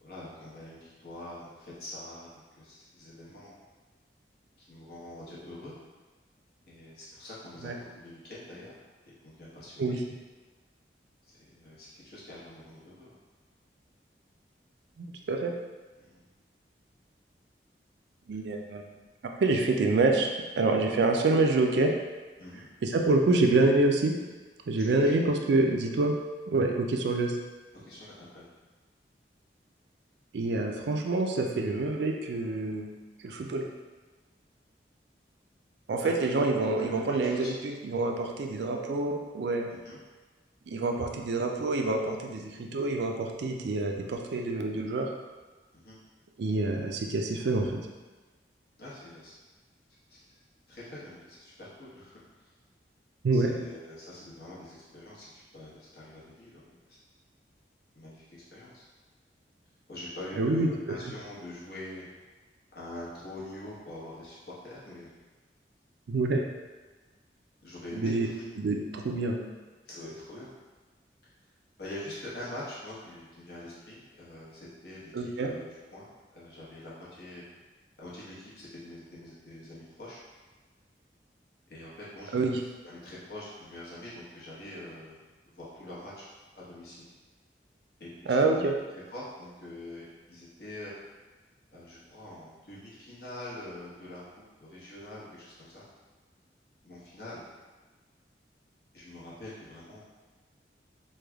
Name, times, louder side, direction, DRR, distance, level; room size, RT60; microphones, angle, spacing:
voice 1, 0.0-2.3 2.5-3.5 4.7-5.8 6.7-8.8 9.0-10.0 11.2-13.2 16.0-16.2 22.4-22.7 24.8-25.1 27.8-28.5 36.0-36.1 36.8-37.5 39.7-40.0 45.7-46.0 48.8-49.3 50.1-50.2 50.7-52.1 52.4-52.5 53.3-57.0 57.9-58.2 58.5-58.8 59.9-62.0 62.7-65.1 67.6-68.3 69.9-70.5 71.8-75.1 75.4-75.7 75.9-77.4 78.0-80.2 81.7-86.3 86.5-87.0 88.0-88.6 88.9-90.9 91.7-95.9 96.8-97.4 98.9-100.0, left 1 dB, 65° left, -8 dB, 1.1 m, -44 dB
voice 2, 15.0-15.5 18.3-18.9 19.4-20.3 20.6-21.9 22.8-24.1 24.7-26.1 26.5-27.4 30.3-32.9 33.2-33.7 35.9-39.7 40.7-45.1 46.4-47.8 53.2-53.5 60.4-60.7 66.1-66.4 68.0-68.3 68.6-69.4 75.1-75.5 82.3-82.6 88.3-88.8, right 2 dB, 80° right, 2 dB, 0.4 m, -27 dB
3.2 x 2.3 x 3.4 m, 1.3 s
head